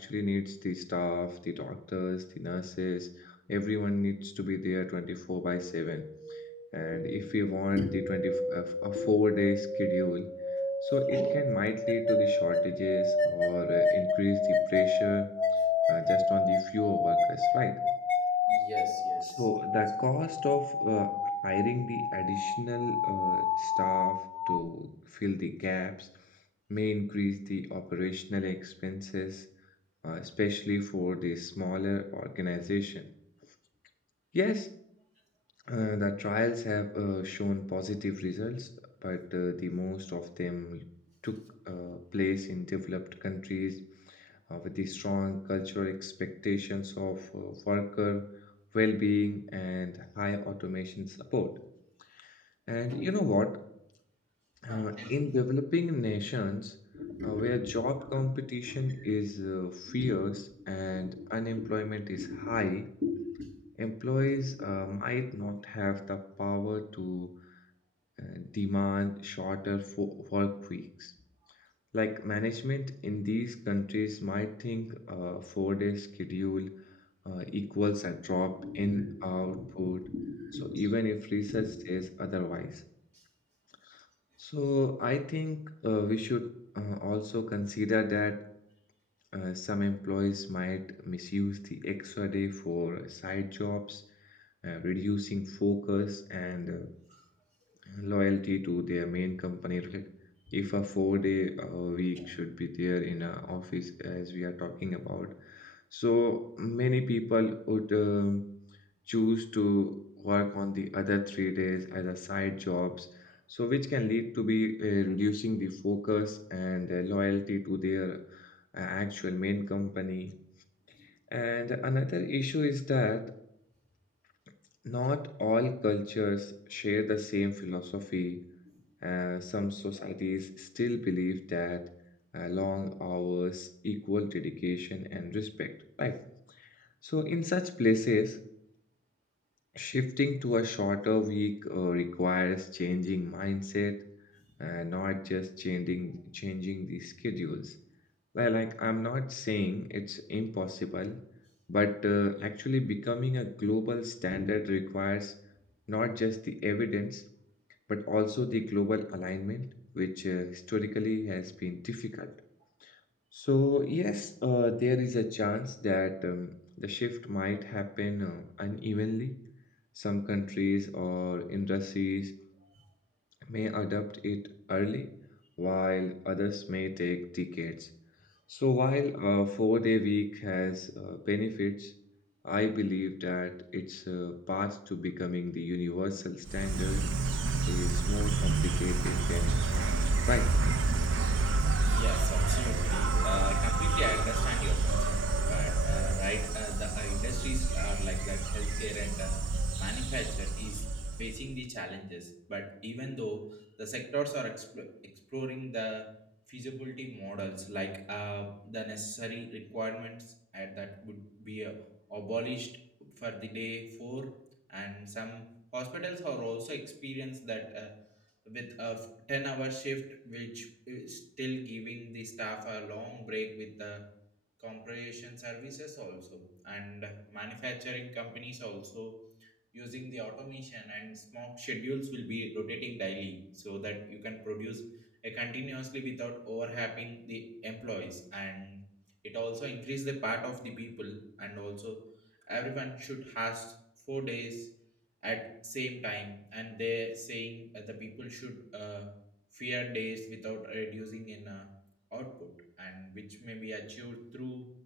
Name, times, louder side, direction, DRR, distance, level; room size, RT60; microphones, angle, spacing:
voice 1, 0.0-6.0 6.3-6.4 6.7-10.3 10.8-15.6 15.9-17.7 19.2-21.1 21.4-26.1 26.7-29.4 30.0-33.1 34.3-34.7 35.7-38.7 39.0-40.8 41.2-41.4 41.7-43.8 44.1-48.3 48.7-51.5 52.1-52.4 52.7-53.5 54.6-56.7 57.2-60.3 60.7-62.8 63.8-67.3 68.2-71.1 71.9-76.7 77.3-80.0 80.7-82.8 83.8-84.1 84.4-88.4 89.3-94.4 94.6-96.9 97.9-100.0 100.5-108.4 109.1-120.3 121.0-123.2 124.8-128.4 129.0-131.8 132.3-135.7 136.0-136.2 136.6-136.7 137.0-138.4 139.7-144.0 144.6-147.7 148.3-151.2 151.7-155.3 155.9-157.2 157.9-159.7 159.9-162.3 162.8-163.0 163.3-166.5 166.8-169.4 169.9-172.3 173.5-175.1 175.6-177.9 178.5-181.9 182.4-187.1 187.7-190.5, left 3 dB, 45° left, 6 dB, 0.5 m, -32 dB
sound 1, 5.4-24.6, left 4 dB, 10° left, 1.6 m, -30 dB
voice 2, 6.9-7.2 7.7-7.9 8.9-9.1 11.1-11.4 18.5-19.5 41.2-41.4 52.9-53.2 54.7-55.3 56.9-58.3 58.6-59.2 59.9-60.3 60.7-61.7 62.2-62.6 63.0-63.5 64.2-65.0 78.4-80.9 81.5-81.7 83.1-83.2 97.1-97.2 102.2-102.3 129.9-130.0 154.3-154.6 191.4-191.5 191.8-199.5 199.8-204.9 205.3-206.1 206.5-211.8 212.1-214.3 214.7-215.4 215.7-217.9 218.5-224.1 224.6-229.2 229.4-234.8 235.2-238.8 239.2-242.0 242.5-243.7 244.1-244.7 245.2-249.1 249.5-251.7 252.1-252.5 252.8-254.7, equal, 40° right, -2 dB, 1.9 m, -39 dB
Insect, 186.5-201.6, right 3 dB, 75° right, 0.5 m, -29 dB
7.8 x 6.9 x 7.9 m, 0.75 s
head